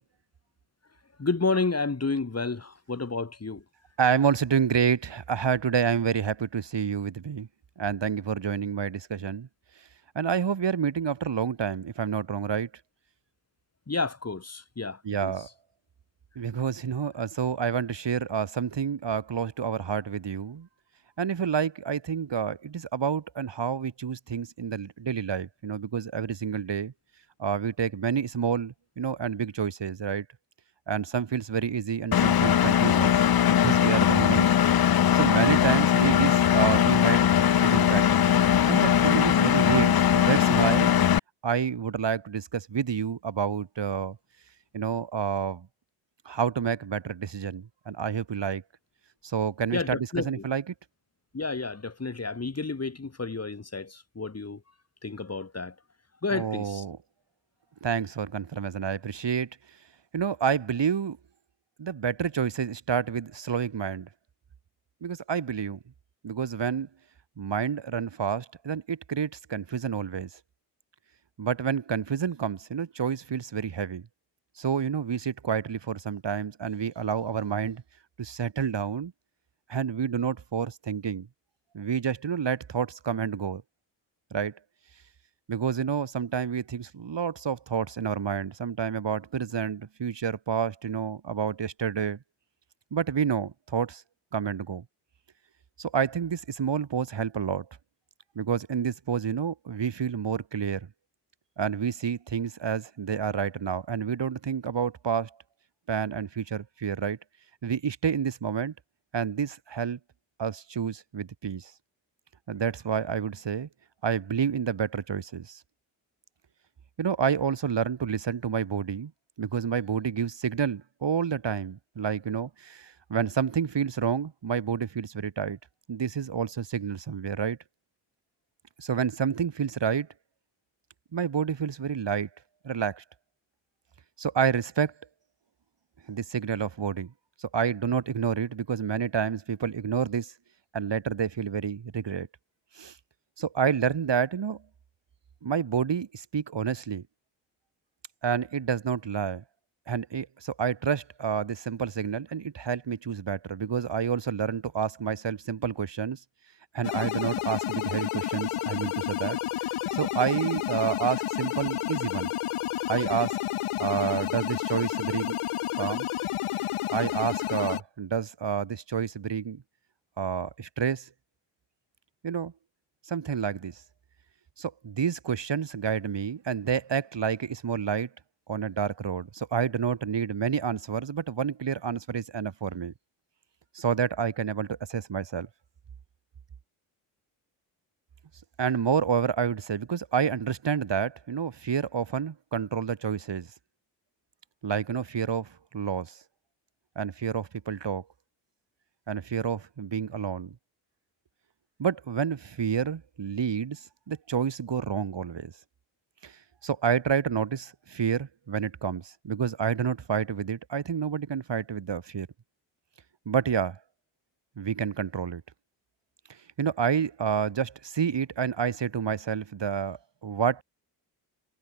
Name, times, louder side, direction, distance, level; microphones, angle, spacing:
voice 1, 1.2-3.6 13.9-15.3 49.7-50.4 51.3-54.6 55.0-55.8 56.2-56.8, left 3 dB, 30° left, 6.0 m, -30 dB
voice 2, 4.0-7.5 7.8-9.5 10.1-12.7 15.0-15.5 16.3-20.7 21.2-26.9 27.4-30.3 30.9-33.2 33.4-34.5 35.1-37.3 37.6-38.2 38.7-40.9 41.4-44.2 44.7-45.7 46.2-48.6 49.2-50.6 56.3-57.0 57.8-59.5 60.1-61.2 61.8-64.1 65.0-65.8 66.2-66.9 67.4-70.3 71.4-74.0 74.6-77.8 78.2-79.1 79.7-81.3 81.7-83.6 84.3-84.6 85.5-92.2 92.9-94.0 94.3-94.8 95.8-97.7 98.3-100.9 101.6-105.4 105.9-107.2 107.6-108.7 109.1-110.0 110.4-111.7 112.5-113.7 114.0-115.6 117.0-119.1 119.4-125.6 125.9-127.6 128.8-130.1 131.1-132.3 132.6-133.0 134.2-134.9 136.1-137.1 137.4-140.3 140.7-142.3 142.7-142.9 143.4-144.6 145.4-147.0 148.2-149.4 149.9-156.2 156.7-159.4 159.9-162.3 162.9-163.4 163.8-165.4 165.8-166.1 166.9-169.6 170.2-171.1 172.2-172.5 173.1-173.8 174.6-178.1 178.5-182.9 183.7-185.5 188.6-193.5 194.6-196.2 197.0-198.0 199.1-200.5 201.8-205.5 206.2-206.3 206.6-212.3 213.3-213.8 214.6-215.4 216.6-220.6, right 7 dB, 55° right, 6.4 m, -29 dB
Engine, 32.1-41.2, left 10 dB, 45° left, 1.0 m, -20 dB
Engine revving chiptune, 156.8-167.8, left 14 dB, 80° left, 4.2 m, -30 dB
supercardioid pair, 55°, 50 cm